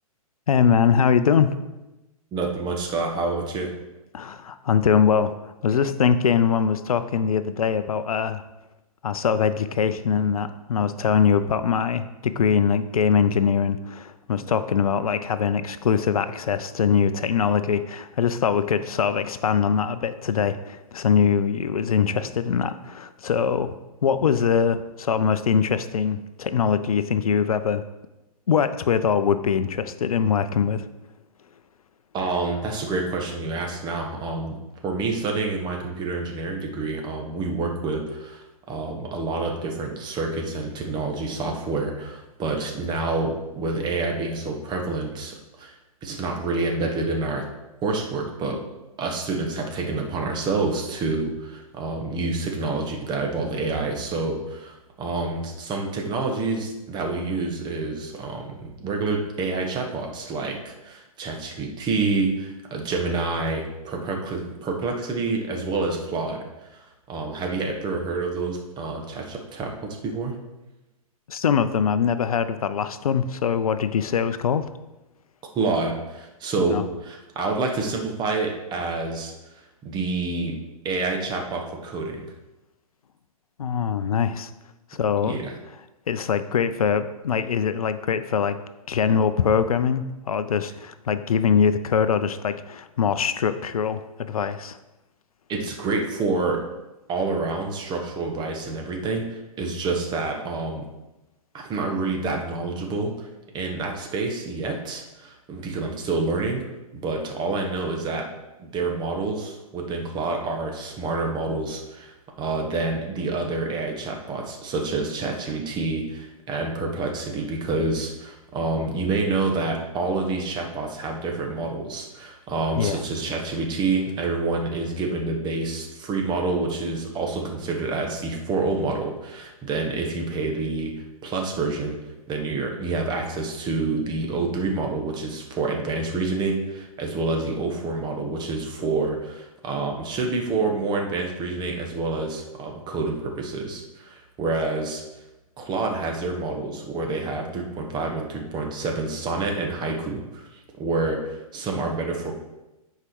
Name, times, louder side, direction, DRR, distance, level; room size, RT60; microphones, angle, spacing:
voice 1, 0.5-1.5 4.1-8.4 9.0-23.7 24.0-27.8 28.5-30.9 71.3-74.7 76.7-76.8 83.6-84.5 84.9-85.4 86.1-88.6 88.9-94.8 122.8-123.0, left 7 dB, 70° left, 12 dB, 0.5 m, -22 dB
voice 2, 2.3-3.7 32.1-34.5 34.8-45.8 46.0-47.4 47.8-48.6 49.0-66.4 66.7-70.4 75.5-80.6 80.8-82.2 85.3-85.5 95.5-96.6 97.1-100.8 101.5-103.3 103.5-106.6 107.0-108.3 108.6-132.0 132.3-145.0 145.6-152.3, right 3 dB, 25° right, 2 dB, 1.4 m, -28 dB
9.6 x 4.9 x 4.6 m, 1.0 s
figure-of-eight pair, 115°, 19 cm